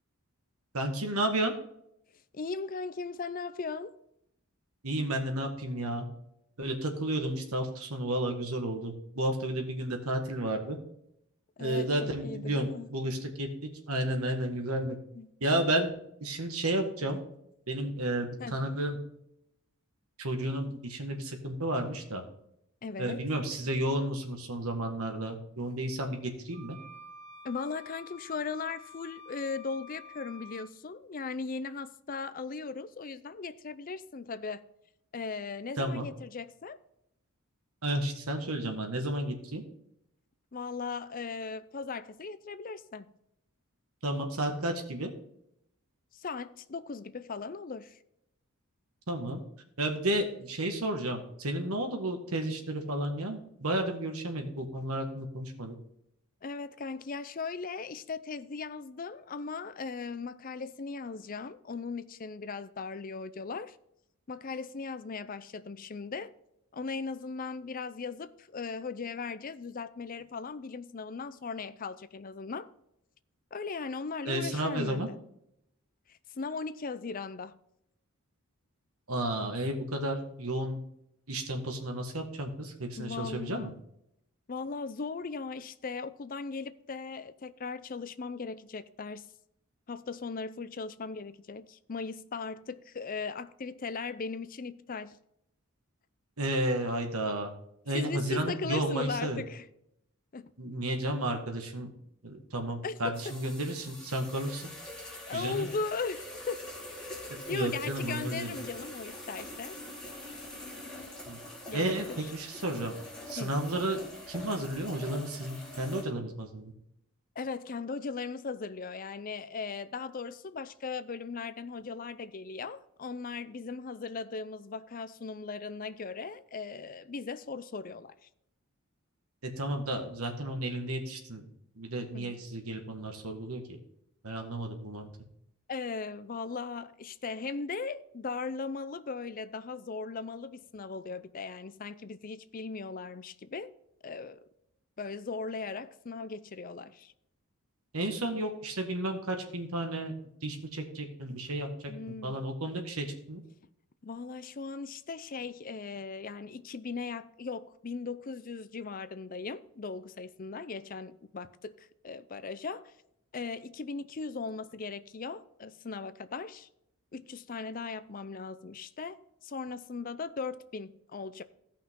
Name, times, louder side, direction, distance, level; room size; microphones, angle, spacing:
voice 1, 0.7-1.5 4.8-6.1 6.6-10.8 11.6-13.5 13.9-15.0 15.4-15.9 16.2-17.2 17.7-19.0 20.2-22.2 23.0-26.8 35.8-36.1 37.8-39.6 44.0-45.1 49.1-49.4 49.8-55.7 74.3-75.1 79.1-80.8 81.3-83.7 96.4-97.5 97.9-99.4 100.6-101.9 102.2-104.7 105.3-105.7 107.5-108.6 111.3-111.4 111.7-112.9 113.3-114.0 114.3-116.7 129.4-131.5 131.8-133.6 134.2-135.1 147.9-150.1 150.4-151.7 152.2-153.4, right 1 dB, 80° right, 1.8 m, -32 dB
voice 2, 2.3-3.9 11.6-12.9 15.1-15.3 18.4-18.6 22.8-23.2 27.4-34.7 35.1-36.8 40.5-43.1 46.1-48.0 56.4-63.8 64.3-66.3 66.7-72.7 73.5-75.2 76.1-77.6 83.0-83.8 84.5-89.3 89.9-95.2 97.9-99.7 100.3-100.5 102.8-103.1 105.3-106.6 107.3-109.8 111.7-112.3 113.4-113.6 117.4-128.3 132.1-132.3 135.7-143.7 144.0-144.5 145.0-147.1 151.9-152.4 154.0-162.9 163.3-166.7 167.1-171.4, left 4 dB, 40° left, 0.5 m, -38 dB
sound 1, 26.5-30.7, left 3 dB, 30° right, 0.8 m, -50 dB
sound 2, 103.1-116.0, left 1 dB, 5° left, 4.0 m, -44 dB
16.5 x 5.6 x 3.7 m
head